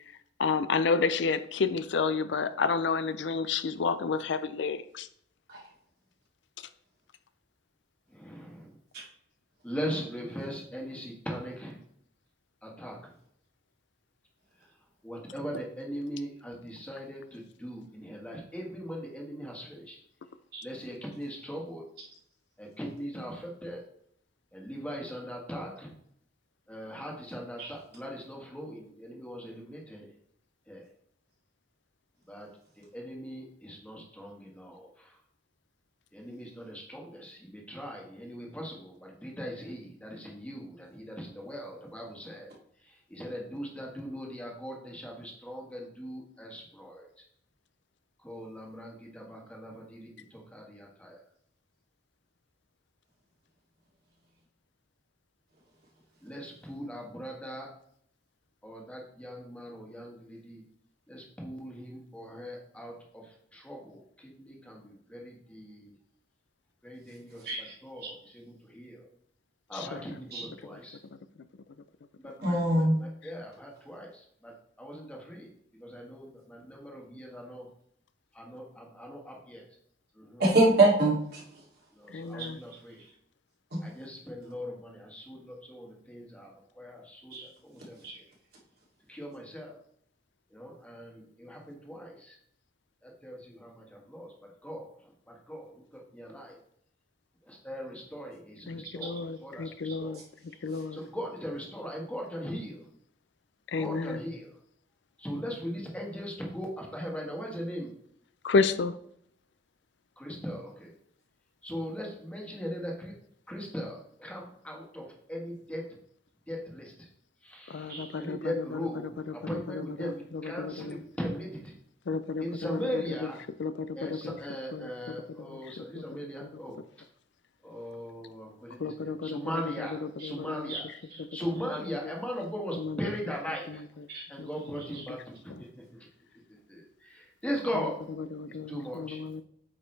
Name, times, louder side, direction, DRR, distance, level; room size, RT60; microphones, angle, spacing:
voice 1, 0.4-5.1 15.5-15.6 69.7-70.2 70.7-70.8 82.1-82.6 98.7-100.2 100.6-101.0 103.7-104.2 108.4-109.0 117.7-121.0 122.1-123.3 123.6-124.4 124.7-125.6 125.9-126.0 126.4-126.5 128.8-131.3 131.8-132.1 132.8-133.1 133.7-134.1 134.4-135.2 135.5-135.6 137.7-139.4, left 4 dB, 70° left, 12 dB, 0.5 m, -32 dB
voice 2, 8.2-8.6 9.6-11.7 12.6-13.0 15.0-20.0 20.6-21.8 22.6-23.8 24.5-25.9 26.7-30.1 30.7-30.8 32.3-32.5 32.9-34.9 36.1-42.5 43.1-47.0 48.2-50.1 50.5-51.2 56.2-57.7 58.6-60.6 61.1-62.9 63.5-64.0 64.4-64.8 65.1-65.9 66.8-67.4 67.8-69.0 69.7-71.0 72.2-72.6 73.0-74.1 74.4-74.5 74.8-75.5 75.8-77.7 78.3-79.6 80.2-80.7 82.0-83.0 83.8-86.5 86.8-87.3 89.1-89.7 90.5-92.1 93.2-94.3 94.6-94.9 95.5-95.7 96.1-96.5 97.5-99.1 99.4-100.2 100.9-102.8 103.8-104.5 105.2-107.9 110.2-110.9 111.6-113.1 113.5-115.0 115.3-115.8 116.5-116.9 117.5-117.9 118.2-119.1 119.3-121.7 122.4-123.4 124.0-126.8 127.6-130.9 131.3-133.7 134.3-135.3 136.7-136.8 137.4-138.0 138.7-139.2, equal, 5° left, -1 dB, 1.5 m, -39 dB
voice 3, 72.4-72.9 80.4-81.4 87.3-87.5 88.0-88.1 117.9-118.1 130.7-130.8 131.1-131.2 134.1-134.2 134.9-135.0, right 2 dB, 60° right, -4 dB, 2.8 m, -25 dB
8.6 x 5.2 x 3.3 m, 0.66 s
head